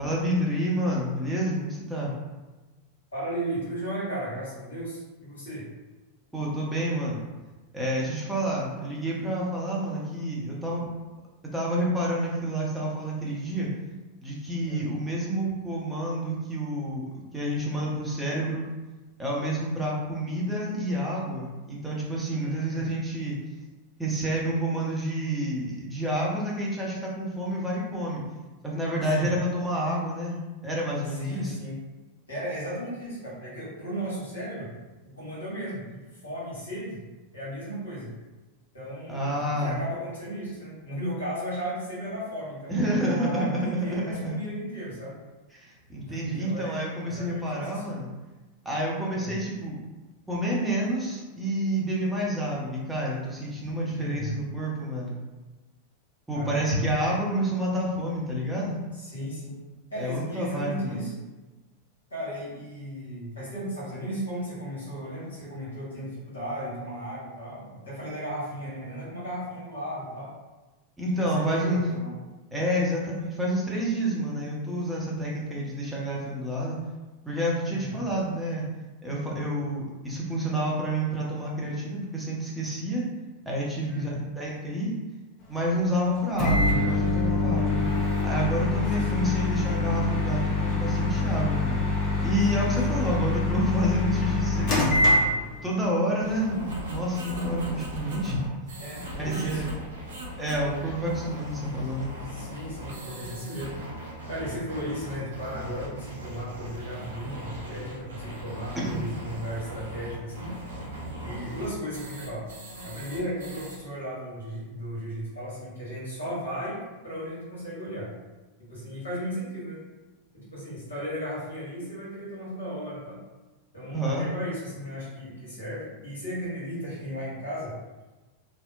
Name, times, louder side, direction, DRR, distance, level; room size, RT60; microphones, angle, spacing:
voice 1, 0.0-2.1 6.3-7.2 7.7-10.9 11.5-13.7 14.2-17.1 17.3-18.7 19.2-23.4 24.0-28.2 28.6-30.4 30.6-31.5 39.1-39.8 42.7-44.4 45.5-48.1 48.6-49.8 50.3-55.1 56.3-58.8 60.0-61.1 71.0-71.9 72.5-76.8 77.2-78.6 79.0-83.0 83.4-84.9 85.5-87.8 88.2-91.8 92.2-95.0 95.6-98.4 99.2-99.6 100.4-102.1 108.8-109.0 123.9-124.3, equal, 5° right, -5 dB, 0.7 m, -29 dB
voice 2, 3.1-5.7 14.6-14.8 22.4-22.9 29.0-29.3 31.1-31.8 32.3-34.7 35.2-37.0 37.3-38.1 38.7-45.2 46.0-47.8 49.1-49.4 54.0-54.3 56.3-56.6 58.9-59.6 59.9-61.1 62.1-70.3 71.1-72.1 77.7-78.0 83.9-84.2 89.0-89.3 92.6-93.0 98.8-99.8 102.2-103.7 104.3-110.5 111.2-112.5 112.8-116.8 117.0-118.1 118.6-119.8 120.3-123.2 123.7-127.7, equal, 70° left, -8 dB, 1.3 m, -35 dB
Microwave oven, 86.4-95.8, left 2 dB, 35° left, 0.8 m, -25 dB
sound 1, 96.2-113.8, equal, 65° right, 0.5 m, -39 dB
2.7 x 2.0 x 2.5 m, 1.2 s
figure-of-eight pair, 90°, 0 cm